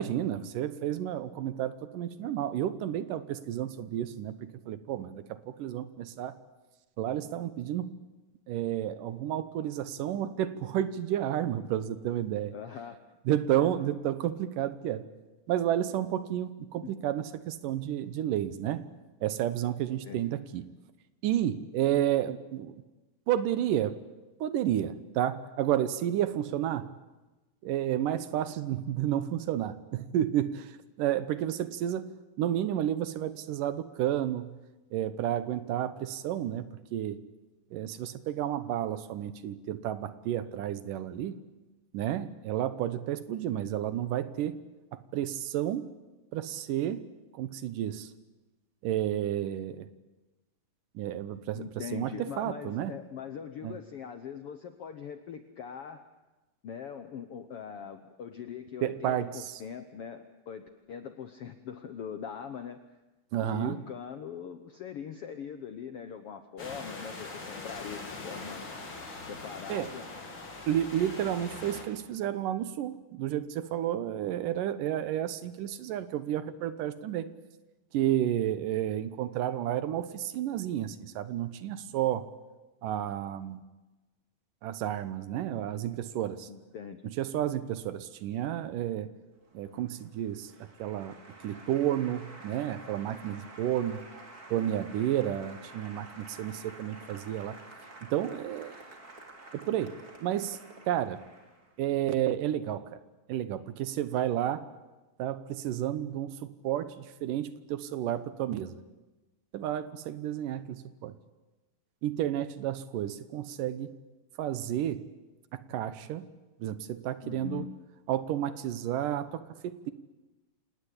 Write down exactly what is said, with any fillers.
Imagina, você fez uma, um comentário totalmente normal. Eu também estava pesquisando sobre isso, né? Porque eu falei, pô, mas daqui a pouco eles vão começar... Lá eles estavam pedindo é, alguma autorização ou até porte de arma, para você ter uma ideia. Uhum. De, tão, de tão complicado que é. Mas lá eles são um pouquinho complicados nessa questão de, de leis, né? Essa é a visão que a gente Sim. tem daqui. E é, poderia, poderia, tá? Agora, se iria funcionar... é mais fácil de não funcionar. É, porque você precisa, no mínimo ali, você vai precisar do cano é, para aguentar a pressão, né? Porque é, se você pegar uma bala somente e tentar bater atrás dela ali, né? Ela pode até explodir, mas ela não vai ter a pressão para ser, como que se diz? É, é, para ser um artefato, mas, né? É, mas eu digo é. assim, às vezes você pode replicar... Né, um, um, uh, eu diria que oitenta por cento, né, oitenta por cento do, do, da arma, né, uhum. e o cano seria inserido ali, né, de alguma forma, né, você compraria de forma separada. É, literalmente foi isso que eles fizeram lá no sul, do jeito que você falou, era, é, é assim que eles fizeram, que eu vi a reportagem também, que é, encontraram lá, era uma oficinazinha, assim, sabe, não tinha só a... as armas, né? As impressoras. Entendi. Não tinha só as impressoras, tinha, é, é, como se diz, aquela, aquele torno, né? Aquela máquina de torno, torneadeira, tinha máquina de C N C também que fazia lá. Então, é, é por aí. Mas, cara, é, é legal, cara. É legal, porque você vai lá, tá precisando de um suporte diferente para o teu celular, para a tua mesa. Você vai lá e consegue desenhar aquele suporte. Internet das coisas, você consegue... fazer a caixa, por exemplo, você está querendo automatizar a tua cafeteira,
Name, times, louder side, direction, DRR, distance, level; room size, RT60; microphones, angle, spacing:
voice 1, 0.0-6.4 7.0-7.9 8.5-12.5 13.3-15.0 15.5-18.8 19.2-20.6 21.2-22.8 23.3-24.0 24.4-26.9 27.6-30.7 31.0-32.1 32.4-34.6 34.9-37.2 37.7-41.4 41.9-44.5 44.9-45.8 46.3-47.0 47.3-48.1 48.8-49.9 51.0-51.6 51.9-53.0 53.6-53.7 58.8-59.5 63.3-63.8 69.7-69.9 70.7-77.3 77.9-82.3 82.8-83.6 84.6-86.5 87.2-89.1 89.5-90.5 90.8-91.2 91.4-94.0 94.5-97.6 98.1-98.8 99.5-99.9 100.2-100.6 100.9-101.2 101.8-102.9 103.3-104.6 105.2-108.8 109.5-111.1 112.0-113.9 114.4-115.0 115.5-116.2 116.6-117.6 118.1-119.9, right 11 dB, 75° right, 14 dB, 2.5 m, -31 dB
voice 2, 12.5-13.0 13.6-13.8 20.0-20.2 51.5-56.0 56.6-62.8 63.4-68.6 69.2-70.1 86.5-87.0 117.2-117.8, left 7 dB, 70° left, 9 dB, 1.4 m, -42 dB
sound 1, 66.6-71.8, left 3 dB, 35° left, 3.8 m, -42 dB
Applause, 89.4-101.9, right 2 dB, 25° right, 3.2 m, -50 dB
28.0 x 18.5 x 8.5 m, 1.1 s
omnidirectional pair, 4.1 m